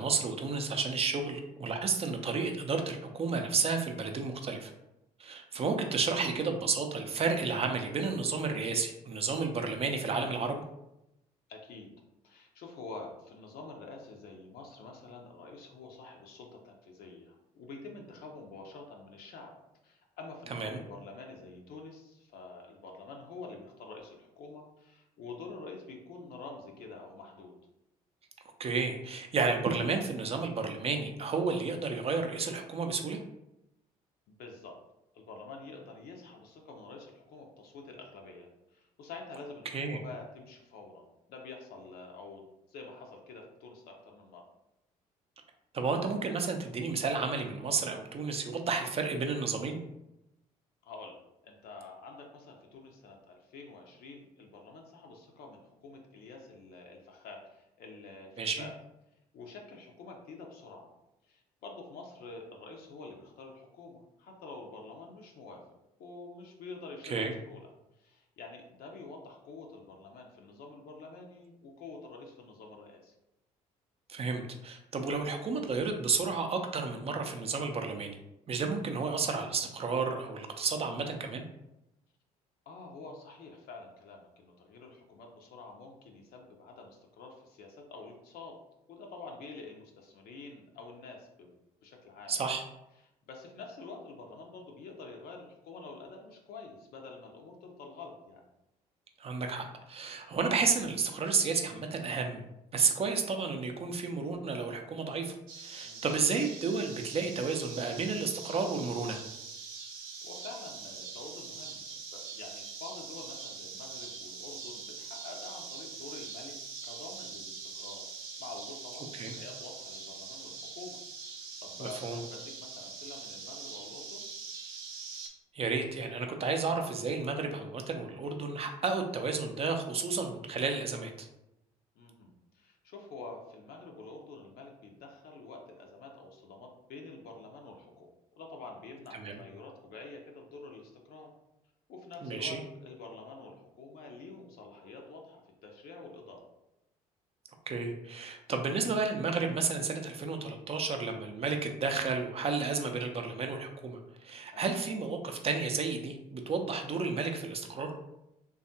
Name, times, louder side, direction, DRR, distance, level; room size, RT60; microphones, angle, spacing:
voice 1, 0.0-4.7 5.2-10.6 20.5-20.8 28.6-33.2 39.7-40.0 45.7-49.8 58.4-58.6 67.0-67.3 74.1-78.2 78.5-81.4 92.3-92.6 99.2-102.4 102.7-109.2 119.1-119.4 121.8-122.2 125.5-131.3 139.2-139.4 142.2-142.6 147.7-157.9, right 4 dB, 30° right, 5 dB, 0.5 m, -32 dB
voice 2, 11.5-11.9 12.2-19.5 19.8-27.5 34.3-34.8 35.1-44.4 50.8-51.2 51.4-58.7 59.3-60.9 61.2-65.6 66.0-67.7 67.9-73.1 82.7-88.6 88.9-91.5 91.8-92.5 93.0-98.4 105.8-106.1 109.8-116.5 116.8-118.0 118.4-124.3 132.0-141.3 141.9-146.5 154.5-154.7, left 3 dB, 55° left, 1 dB, 0.6 m, -48 dB
sound 1, 105.5-125.3, right 5 dB, 75° right, 0.6 m, -43 dB
3.4 x 2.3 x 2.7 m, 0.87 s
figure-of-eight pair, 50°, 19 cm